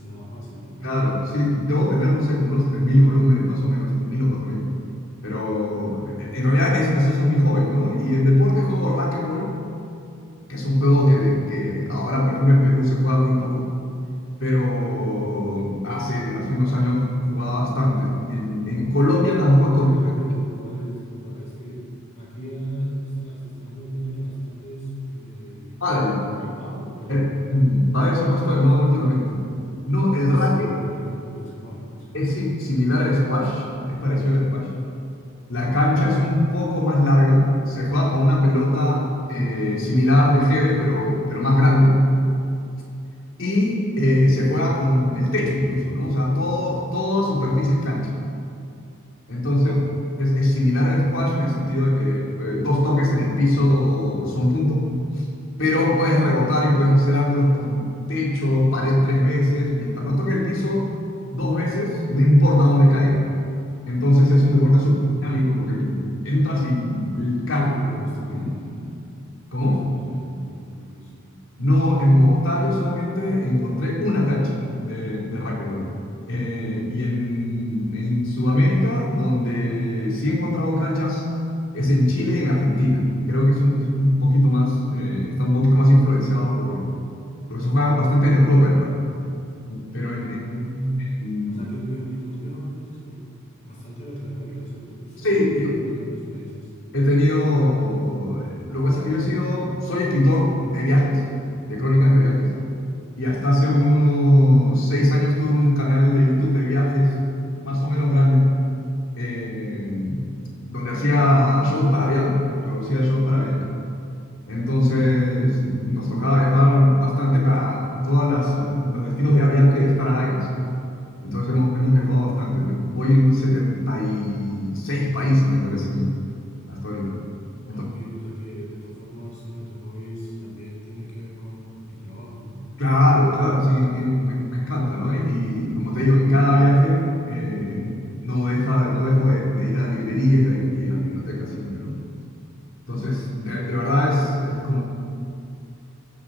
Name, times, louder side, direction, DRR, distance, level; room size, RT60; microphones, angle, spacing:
voice 1, 0.0-0.8 19.7-21.8 22.1-25.8 26.4-27.4 30.4-32.3 49.5-50.0 64.7-65.6 67.5-69.0 69.6-71.2 90.2-91.1 91.5-93.2 93.6-96.7 127.6-132.6, right 1 dB, 35° left, -3 dB, 4.1 m, -35 dB
voice 2, 0.8-4.7 5.2-9.5 10.5-13.7 14.4-19.9 25.8-26.3 27.1-30.7 32.1-34.7 35.5-42.0 43.4-48.1 49.3-49.8 50.2-54.8 55.2-55.3 55.6-60.9 61.3-63.3 63.9-64.9 65.2-67.6 68.3-68.5 69.5-69.8 71.6-75.9 76.3-81.2 81.7-86.9 87.5-88.9 89.7-90.4 91.2-91.6 95.2-95.9 96.9-101.2 101.7-102.5 103.2-108.5 109.2-110.2 110.7-113.7 114.5-120.5 121.2-126.1 126.7-127.2 127.7-127.8 132.8-142.0 142.9-144.8, left 1 dB, 60° left, -3 dB, 3.3 m, -20 dB
16.0 x 8.3 x 7.6 m, 2.5 s
head